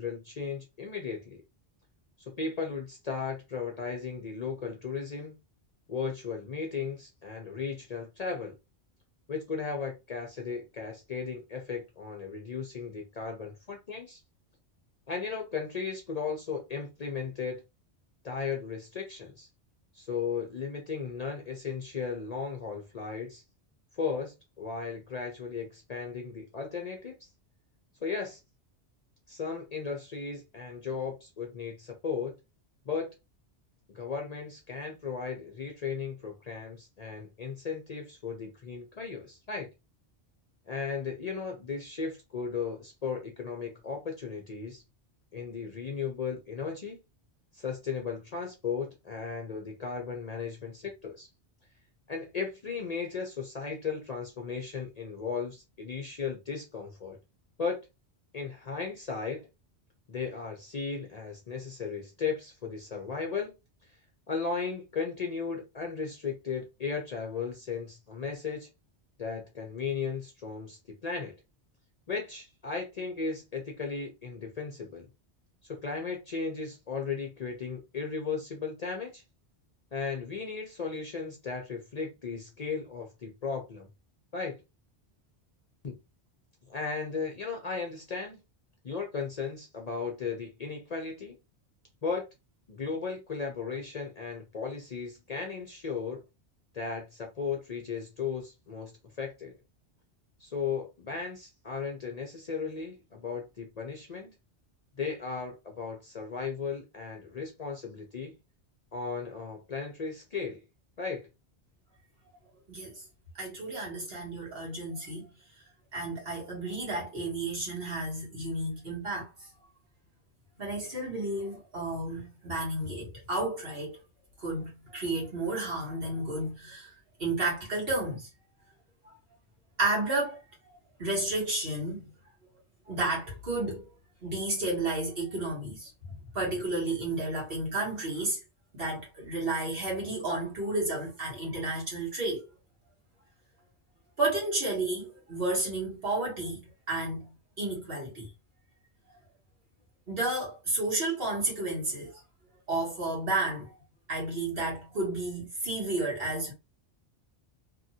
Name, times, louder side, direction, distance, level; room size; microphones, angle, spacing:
voice 1, 0.0-1.4 2.3-5.3 5.9-8.5 9.3-14.2 15.1-17.6 18.2-19.5 19.9-23.4 23.9-27.2 28.0-28.4 29.3-32.3 32.9-33.1 33.9-39.7 40.7-44.8 45.3-47.0 47.5-51.3 52.1-57.2 57.6-57.8 58.3-59.5 60.1-63.5 64.3-68.7 69.2-71.3 72.1-75.1 75.7-79.2 79.9-83.9 84.3-84.6 85.8-86.0 86.7-88.4 88.8-91.4 92.0-92.2 92.7-96.2 96.7-98.9 99.2-99.5 100.4-104.3 105.0-108.3 108.9-110.6 111.0-111.3, left 5 dB, 45° left, 0.6 m, -36 dB
voice 2, 112.7-113.0 113.3-115.3 115.9-119.5 120.6-124.0 124.4-126.9 127.2-128.3 129.0-129.1 129.8-130.4 131.0-132.1 132.9-133.9 134.2-138.4 138.7-142.5 144.2-148.3 150.1-152.2 152.7-153.8 154.1-156.5, right 2 dB, 60° right, 1.6 m, -32 dB
2.8 x 2.6 x 2.7 m
omnidirectional pair, 1.1 m